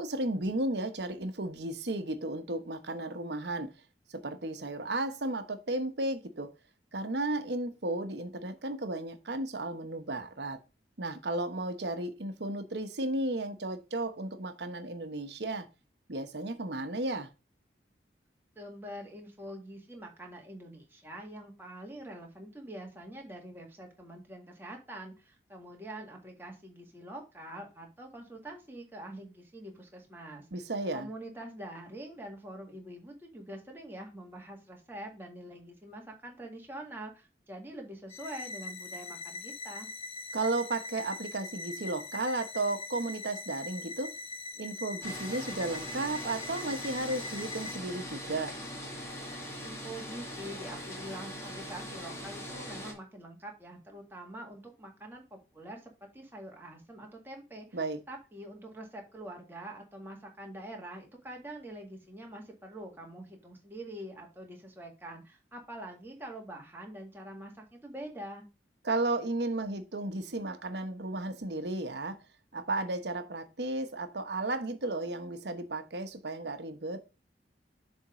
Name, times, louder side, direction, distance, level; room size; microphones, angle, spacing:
voice 1, 0.0-3.7 4.1-6.5 6.9-10.6 11.0-15.7 16.1-17.3 30.5-31.1 40.3-44.1 44.6-48.5 57.7-58.0 68.8-72.2 72.5-77.0, right 2 dB, 70° right, 1.0 m, -34 dB
voice 2, 18.6-30.5 30.9-39.9 49.6-68.5, right 1 dB, 10° right, 1.8 m, -45 dB
sound 1, 38.1-47.8, left 3 dB, 35° left, 0.7 m, -42 dB
sound 2, 45.0-52.9, equal, 15° left, 1.9 m, -41 dB
7.2 x 3.7 x 4.9 m
head